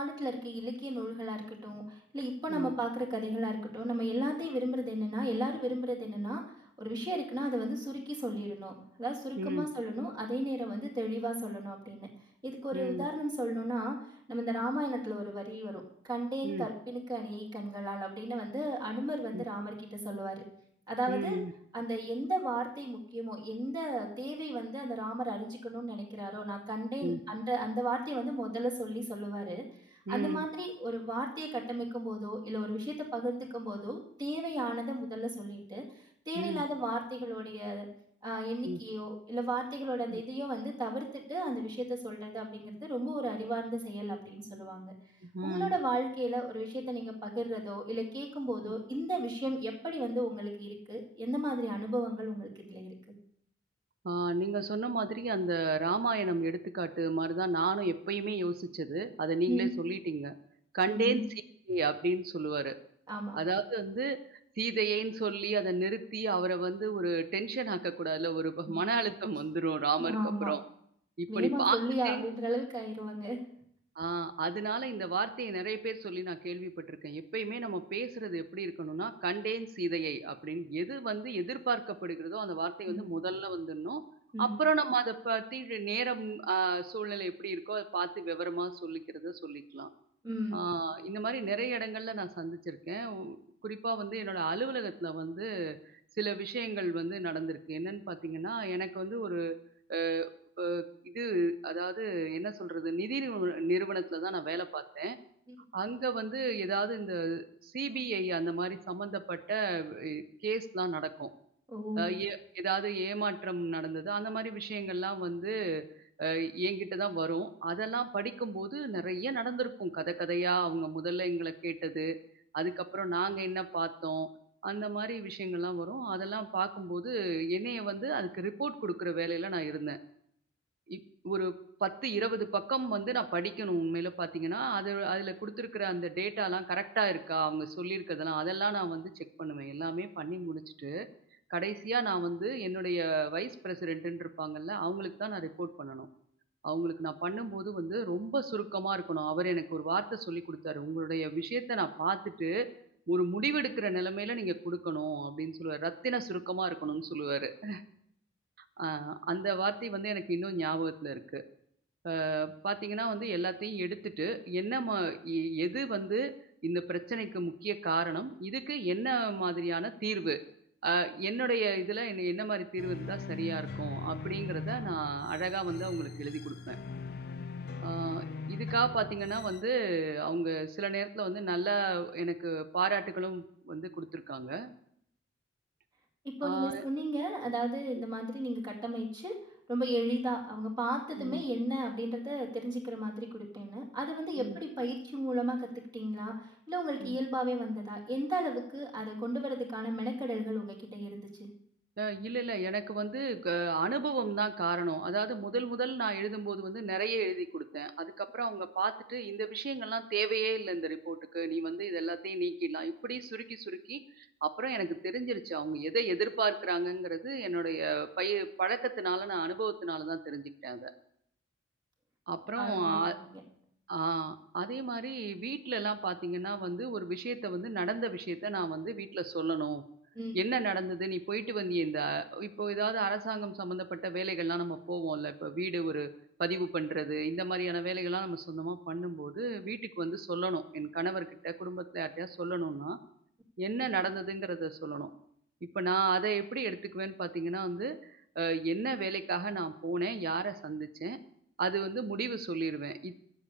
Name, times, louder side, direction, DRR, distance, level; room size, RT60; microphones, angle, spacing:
voice 1, 0.0-6.4 6.8-12.1 12.4-14.0 14.3-15.8 16.1-20.4 20.9-21.4 21.7-29.6 30.1-35.8 36.3-37.9 38.2-44.9 45.4-52.9 59.5-59.7 60.9-61.2 63.1-63.4 70.0-70.5 71.3-73.4 82.9-83.1 84.3-84.5 90.2-90.6 111.7-112.1 186.2-189.3 189.7-195.7 195.9-201.5 222.6-223.4 230.2-230.3, right 1 dB, 25° right, -1 dB, 2.1 m, -35 dB
voice 2, 9.4-9.7 12.7-13.1 16.4-16.7 19.3-19.4 21.1-21.5 27.0-27.2 30.1-30.5 36.4-36.6 38.6-38.8 40.1-40.2 45.2-45.8 48.6-48.7 54.0-60.3 60.7-61.2 61.7-62.8 63.3-70.6 71.2-72.2 74.0-84.0 84.4-89.9 90.5-93.4 93.6-95.8 96.2-99.6 99.9-100.3 100.6-105.2 105.7-111.3 112.0-115.8 116.2-122.2 122.5-124.3 124.6-130.0 130.9-131.5 131.8-139.1 139.4-141.1 141.5-146.1 146.6-152.7 153.1-157.8 158.8-161.5 162.0-166.3 166.6-170.4 170.8-176.8 177.8-184.7 186.4-186.8 191.2-191.4 194.4-194.6 197.0-197.2 202.0-220.9 222.3-223.2 223.9-229.8 230.3-236.1 236.4-243.0 243.6-245.1 245.7-251.2 251.6-253.1, right 3 dB, 55° right, 12 dB, 0.6 m, -33 dB
sound 1, 172.8-179.6, left 4 dB, 60° left, 0.5 m, -40 dB
7.8 x 7.0 x 8.4 m, 0.67 s
head